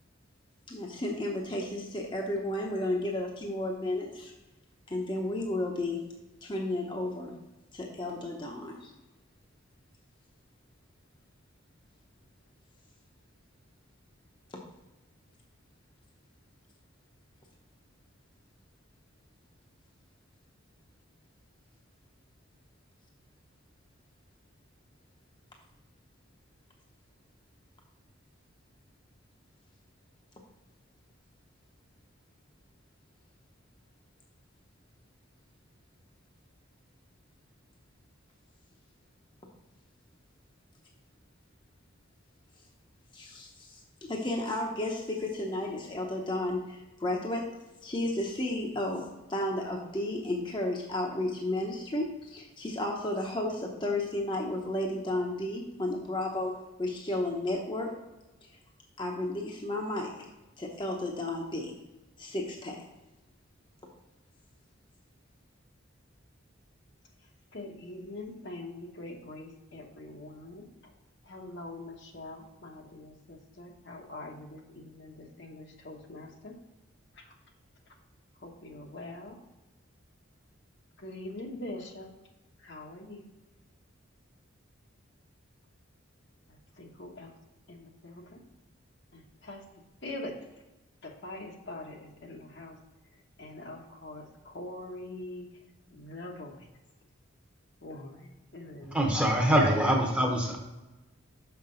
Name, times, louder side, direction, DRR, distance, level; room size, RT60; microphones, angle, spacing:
voice 1, 0.7-4.3 4.9-6.0 6.4-7.4 7.7-8.9 43.1-47.4 47.8-57.9 59.0-60.1 60.6-61.8 62.2-62.8, left 1 dB, 25° left, 0 dB, 0.8 m, -33 dB
voice 2, 67.5-70.6 71.2-76.5 77.2-77.3 78.4-79.4 81.0-82.1 82.6-83.3 86.8-87.3 87.7-88.4 89.1-89.6 90.0-90.4 91.0-92.8 93.4-95.5 95.9-96.7 97.8-99.3, left 2 dB, 60° left, 2 dB, 1.1 m, -43 dB
voice 3, 98.9-100.6, right 1 dB, 5° right, 1 dB, 0.9 m, -24 dB
6.4 x 5.8 x 3.8 m, 1.0 s
head